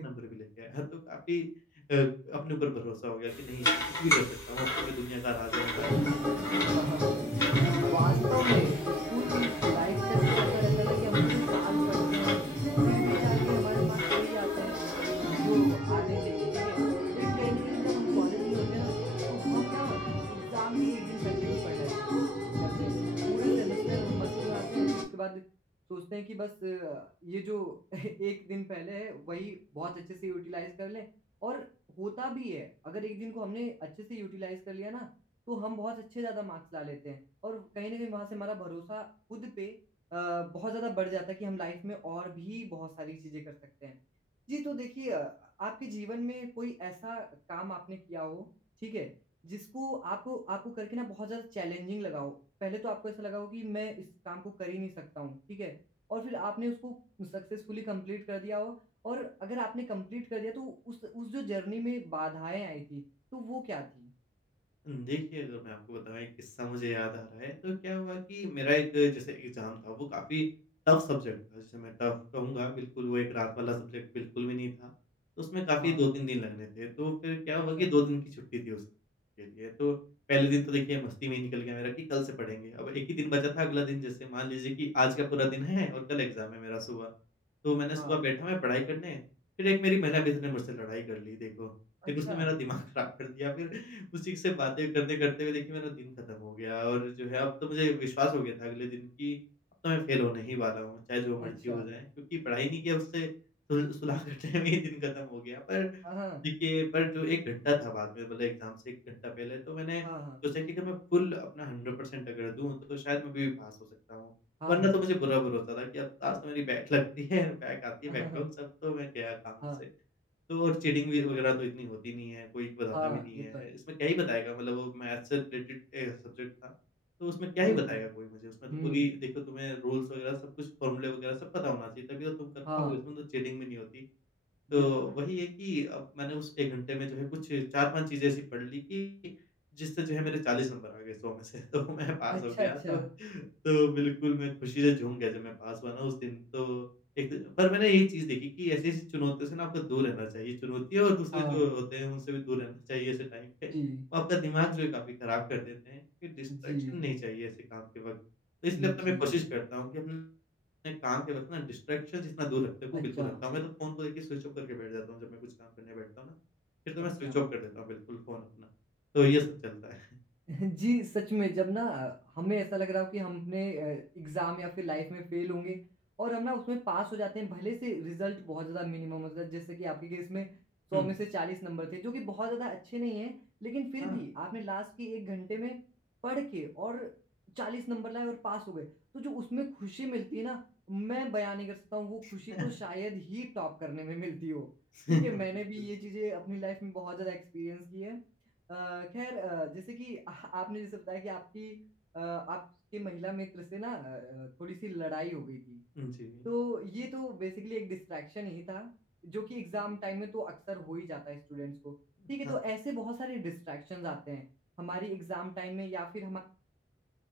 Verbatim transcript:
Number भी लग गया। हाँ, तो काफ़ी अ, अपने ऊपर भरोसा हो गया कि नहीं कुछ भी कर सकता हूँ, अब तो मैं दुनिया का राजा हाँ, हाँ। वास्तव में स्कूल की लाइफ से तो ऐसा रहता था कि हम कितने साल पढ़ते हैं, फिर भी जाके हमारे पास वही आता है, जो आने चाहिए, ठीक है? लेकिन कहीं न कहीं जब हम कॉलेज में होते हैं ना, तो हम क्या एग्ज़ाम भी एक दिन पहले ही पढ़ लेते हैं। जैसे पूरे सेमेस्टर हम मस्ती मारते हैं, उसके बाद सोचते हैं कि बस अ, ये जो एक दिन पहले है, वही बहुत अच्छे से यूटिलाइज़ कर लें और होता भी है। अगर एक दिन को हमने अच्छे से यूटिलाइज़ कर लिया ना, तो हम बहुत अच्छे ज़्यादा मार्क्स ला लेते हैं और कहीं न कहीं वहाँ से हमारा भरोसा खुद पे अ, बहुत ज़्यादा बढ़ जाता है कि हम लाइफ़ में और भी बहुत सारी चीज़ें कर सकते हैं। जी, तो देखिए अ, आपके जीवन में कोई ऐसा काम आपने किया हो, ठीक है? जिसको आपको आपको करके ना बहुत ज़्यादा चैलेंजिंग लगा हो। पहले तो आपको ऐसा लगा हो कि मैं इस काम को कर ही नहीं सकता हूँ, ठीक है? और फिर आपने उसको सक्सेसफुली कंप्लीट कर दिया हो और अगर आपने कंप्लीट कर दिया तो उस उस जो जर्नी में बाधाएँ आई थी, तो वो क्या थी? हुँ, देखिए अगर मैं आपको बताऊँ एक किस्सा मुझे याद आ रहा है, तो क्या हुआ कि मेरा एक जैसे एग्ज़ाम था वो काफ़ी टफ़ सब्जेक्ट था, जिसे मैं टफ़ कहूँगा बिल्कुल वो एक रात वाला सब्जेक्ट बिल्कुल भी नहीं था। तो उसमें काफ़ी हाँ, दो तीन दिन लगने थे, तो फिर क्या हुआ कि अच्छा। दो दिन की छुट्टी थी उसके लिए। तो पहले दिन तो देखिए मस्ती में ही निकल गया मेरा कि कल से पढ़ेंगे। अब एक ही दिन बचा था, अगला दिन जैसे मान लीजिए कि आज का पूरा दिन है और कल एग्ज़ाम है मेरा सुबह। तो मैंने सुबह हाँ, बैठा मैं पढ़ाई करने, फिर एक मेरी महिला मित्र ने मुझसे लड़ाई कर ली देखो। फिर उसने अच्छा। मेरा दिमाग ख़राब कर दिया, फिर उसी से बातें करते-करते हुए देखिए मेरा दिन ख़त्म हो गया और जो है अब तो मुझे विश्वास हो गया था अगले दिन कि अब तो मैं फ़ेल होने ही वाला हूँ, चाहे जो मर्ज़ी अच्छा। हो जाए क्योंकि पढ़ाई नहीं किया उससे सुल सुलह करने में ही दिन ख़त्म हो गया। पर हाँ, हाँ। देखिए पर जो एक घंटा था बाद में मतलब एग्ज़ाम से एक घंटा पहले तो मैंने हाँ, हाँ। सोचा कि अगर मैं फुल अपना हंड्रेड परसेंट अगर दूँ तो शायद मैं अभी भी पास हो सकता हूँ। हाँ, वरना तो हाँ। मुझे बुरा भरोसा था कि अब लास्ट में मेरी बैक लगती है, बैक आती है, हाँ, हाँ। बैकलॉग सब तो मैं गया काम हाँ, से। तो और चीटिंग भी वगैरह तो इतनी होती नहीं है, कोई बताता भी हाँ, नहीं ये तो है। है। इसमें क्या ही बताएगा मतलब वो मैथ्स से रिलेटेड ए, सब्जेक्ट था, तो उसमें क्या ही हुँ, बताएगा कोई मुझे, उसमें तो पूरी हुँ। देखो तुम्हें रूल्स वगैरह सब कुछ फ़ॉर्मूले वगैरह सब पता होना चाहिए, तभी तो तुम कर पाओगे, हाँ, उसमें तो चीटिंग भी नहीं होती। ये तो तो है। वही है कि अब मैंने उस एक घंटे में जो है कुछ चार पाँच चीज़ें ऐसी पढ़ ली कि जिससे जो है मेरे चालीस नंबर आ गए सौ में से तो मैं पास हो अच्छा, गया तो अच्छा। तो बिल्कुल मैं खुशी से झूम गया जब मैं पास हुआ ना उस दिन तो एक पर मैंने यही चीज़ देखी कि ऐसी-ऐसी चुनौतियों से ना आपको दूर रहना चाहिए। चुनौतियाँ और दूसरे हाँ, जो होते हैं उनसे भी दूर रहना चाहिए ऐसे टाइम पे। जी, वो आपका दिमाग जो है काफ़ी खराब कर देते हैं, कि डिस्ट्रैक्शन जी, नहीं चाहिए ऐसे काम के वक़्त। तो इसलिए अब तो मैं जी। कोशिश करता हूँ कि अपने काम के वक़्त ना डिस्ट्रैक्शन जितना दूर रख सकूँ बिल्कुल अच्छा, रखता हूँ। मैं तो फ़ोन को देखिए स्विच ऑफ करके बैठ जाता हूँ जब मैं कुछ काम करने बैठता हूँ ना, फिर तो मैं अच्छा। स्विच ऑफ कर देता हूँ बिल्कुल फ़ोन अपना। तो ये सब चलता है। जी, सच में जब ना हमें ऐसा लग रहा हो कि हम अपने अ, एग्ज़ाम या फिर लाइफ़ में फ़ेल होंगे और हम ना उसमें पास हो जाते हैं, भले से रिज़ल्ट बहुत ज़्यादा मिनिमम होता है, जैसे कि आपके केस में सौ में हुँ, से चालीस नंबर थे, जो कि बहुत ज़्यादा अच्छे नहीं हैं, लेकिन फिर हाँ, भी आपने लास्ट के एक घंटे में पढ़ के और चालीस नंबर लाए और पास हो गए। तो जो उसमें खुशी मिलती है ना, मैं बयान नहीं कर सकता हूँ, वो खुशी तो शायद ही टॉप करने में मिलती हो। ठीक है, मैंने भी बिल्कुल। ये चीज़ें अपनी लाइफ़ में बहुत ज़्यादा एक्सपीरियंस की है। अ, ख़ैर अ, जैसे कि अह आपने जैसे बताया कि आपकी अ, आपके महिला मित्र से ना अ अ, थोड़ी-सी लड़ाई हो गई थी। जी। तो ये तो बेसिकली एक डिस्ट्रैक्शन ही था, जो कि एग्ज़ाम टाइम में तो अक्सर हो ही जाता है स्टूडेंट्स को। ठीक है, हाँ। तो ऐसे बहुत सारे डिस्ट्रैक्शंस आते हैं, हमारी एग्ज़ाम टाइम में या फिर हमा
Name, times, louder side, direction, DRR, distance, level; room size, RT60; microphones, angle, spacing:
voice 1, 0.0-1.5 1.9-6.0 6.3-6.8 7.4-7.7 64.9-70.4 70.9-74.9 75.4-78.2 78.5-78.8 79.4-79.9 80.3-87.1 87.6-89.2 89.6-91.7 92.1-99.4 99.8-102.1 102.3-103.3 103.7-106.0 106.6-108.7 109.1-110.0 110.5-113.7 114.1-114.3 114.7-119.5 120.5-126.7 127.2-128.5 128.8-129.2 129.5-132.5 132.8-134.0 134.7-139.2 139.8-146.9 147.2-153.7 154.1-158.1 158.6-160.3 161.0-166.3 166.9-168.7 169.1-170.0 180.9-181.1 184.0-184.2 192.5-192.7 195.1-195.2 206.0-206.5 212.4-212.5, left 2 dB, 45° left, 1 dB, 0.7 m, -33 dB
sound 1, 3.3-15.7, left 1 dB, 20° left, 0.8 m, -36 dB
sound 2, 5.8-25.0, equal, 5° right, 0.9 m, -30 dB
voice 2, 6.7-7.2 7.9-12.4 12.8-16.8 17.1-18.9 19.3-22.2 22.6-22.9 23.3-25.4 25.9-31.0 31.4-31.6 32.0-35.1 35.5-37.2 37.4-39.7 40.1-43.4 43.8-43.9 44.5-48.5 48.8-49.1 49.4-52.3 52.6-55.7 56.1-58.7 59.0-63.0 63.3-64.1 75.8-76.0 77.8-77.9 87.9-88.2 92.0-92.5 101.4-101.9 106.0-106.4 107.1-107.2 110.0-110.4 114.6-115.0 118.1-118.4 119.6-119.9 122.9-123.7 127.6-128.0 128.7-129.1 132.7-133.0 134.7-135.0 142.3-143.1 151.3-151.7 153.7-154.0 156.5-157.0 158.8-159.3 162.9-163.4 167.2-167.4 170.5-175.8 176.2-180.5 180.9-183.3 183.6-185.8 186.2-187.1 187.6-188.9 189.1-190.6 190.9-194.7 195.1-198.2 198.7-201.8 202.1-202.6 202.9-205.8 206.4-208.9 209.2-211.9 212.3-214.4 214.8-216.4, right 1 dB, 30° right, 0 dB, 0.4 m, -37 dB
3.6 x 2.2 x 3.7 m, 0.35 s
head